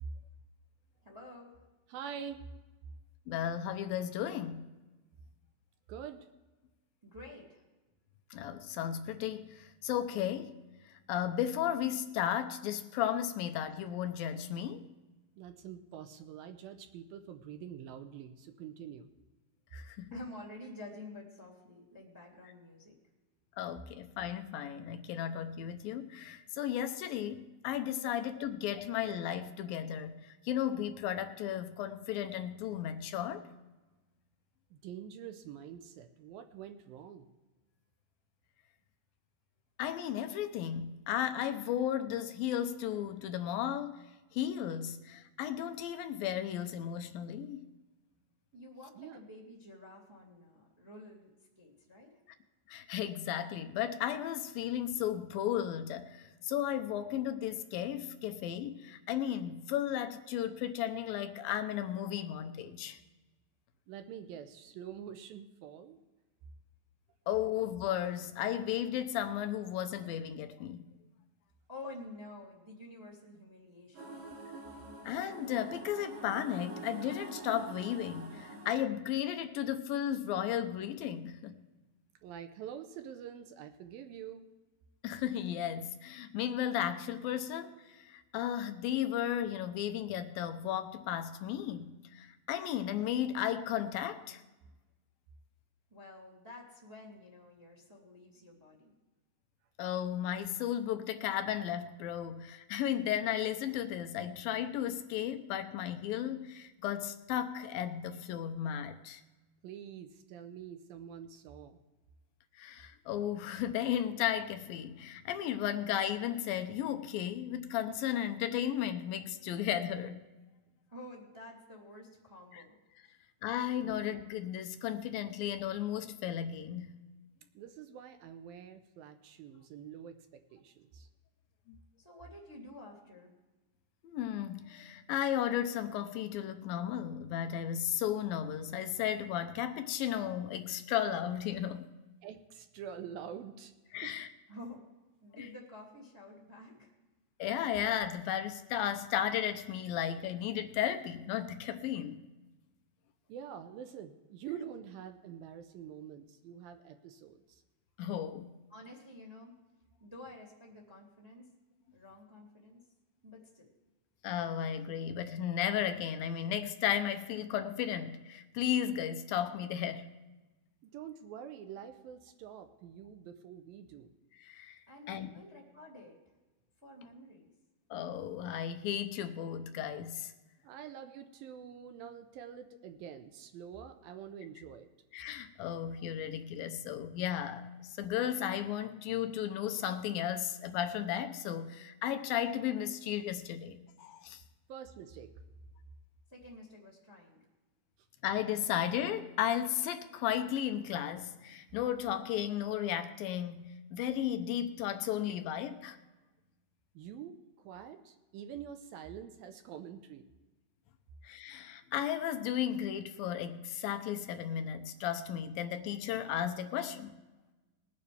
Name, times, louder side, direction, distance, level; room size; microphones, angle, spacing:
voice 1, 1.0-1.6 7.0-7.6 20.1-22.9 48.5-52.1 71.7-74.2 95.9-98.9 120.9-122.7 132.0-133.3 144.5-144.8 145.2-146.9 158.7-159.6 160.0-161.5 161.9-162.8 163.2-163.7 174.9-176.2 176.8-177.5 196.3-197.4, left 1 dB, 5° right, 1.6 m, -50 dB
voice 2, 1.9-2.4 5.9-6.3 15.4-19.1 28.0-28.1 34.7-37.3 49.0-49.2 63.9-66.0 82.2-84.5 109.6-111.8 123.8-123.9 127.6-131.1 142.2-143.7 144.0-144.1 153.3-157.6 170.8-174.1 180.6-184.9 194.7-195.3 207.0-210.3, right 9 dB, 80° right, 2.2 m, -46 dB
voice 3, 3.3-4.7 8.3-10.6 11.1-14.9 19.7-20.2 23.6-33.4 39.8-44.0 44.3-47.7 52.7-63.0 67.3-70.9 75.0-81.6 85.0-94.4 99.8-109.2 112.6-120.2 122.5-122.6 123.4-127.0 131.7-131.8 134.0-141.9 143.9-144.3 145.4-145.5 147.4-152.2 158.0-158.5 164.2-170.1 174.4-174.8 175.1-175.3 177.9-180.3 185.1-194.4 198.2-206.0 211.2-217.1, left 10 dB, 75° left, 2.3 m, -34 dB
sound 1, 73.9-78.8, right 2 dB, 65° right, 2.9 m, -46 dB
21.0 x 9.4 x 3.4 m
omnidirectional pair, 4.7 m